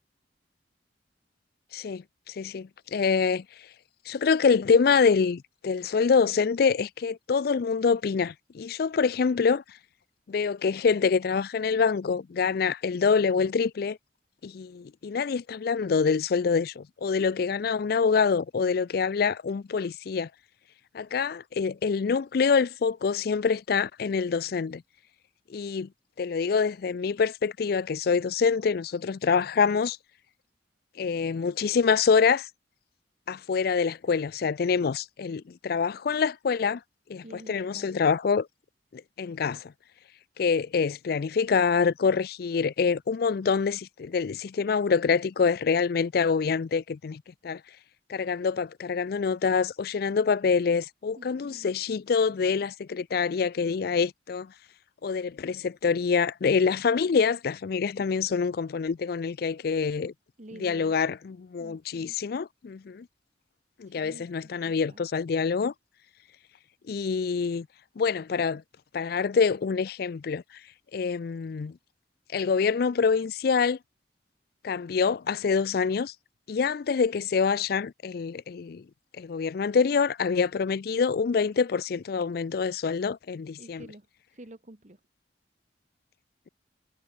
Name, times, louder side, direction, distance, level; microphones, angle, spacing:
voice 1, 1.7-3.4 4.1-9.6 10.3-14.0 14.4-20.3 20.9-24.8 25.5-25.9 26.2-30.0 31.0-32.5 33.3-36.8 37.1-38.5 38.9-39.7 40.4-47.6 48.1-54.5 55.0-60.1 60.6-63.1 63.8-65.7 66.9-67.7 68.0-68.6 68.9-70.4 70.9-71.7 72.3-73.8 74.6-76.1 76.5-78.8 79.2-83.8, left 5 dB, 55° left, 0.4 m, -26 dB
voice 2, 37.2-38.1 51.1-51.8 60.4-61.0 61.6-62.1 63.8-65.1 83.6-85.0, right 1 dB, 40° right, 1.5 m, -49 dB
head